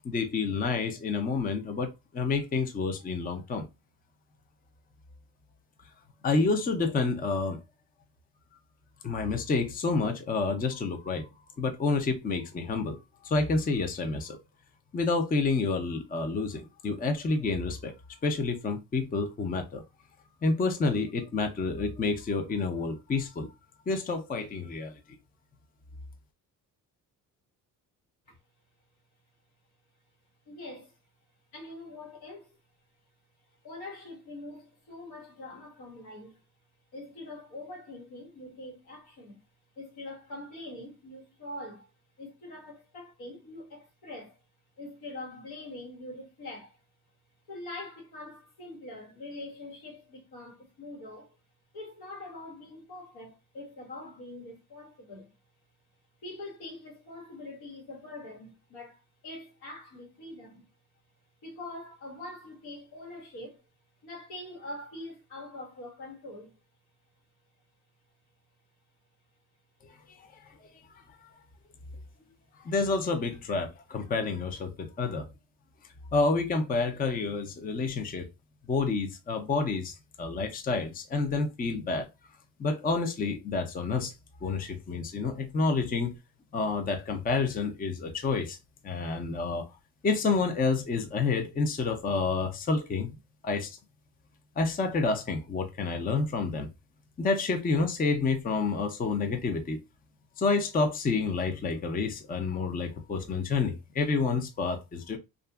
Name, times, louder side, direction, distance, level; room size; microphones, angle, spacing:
voice 1, 0.0-3.6 6.2-7.6 9.0-11.3 11.6-13.0 13.2-14.4 14.9-17.9 18.2-19.8 20.4-23.5 23.9-24.9 72.6-75.3 76.1-78.3 78.7-82.1 82.6-84.1 84.4-86.2 86.5-88.6 88.8-89.6 90.0-93.1 93.4-93.8 94.6-96.7 97.2-99.8 100.4-105.2, left 4 dB, 25° left, 0.5 m, -29 dB
voice 2, 30.5-31.0 31.5-32.6 33.6-36.4 36.9-39.4 39.7-41.9 42.2-44.4 44.8-46.8 47.5-51.4 51.7-55.4 56.2-60.7 61.4-63.6 64.0-66.6, left 2 dB, 85° left, 1.3 m, -44 dB
2.7 x 2.4 x 2.3 m
cardioid pair, 85°, 36 cm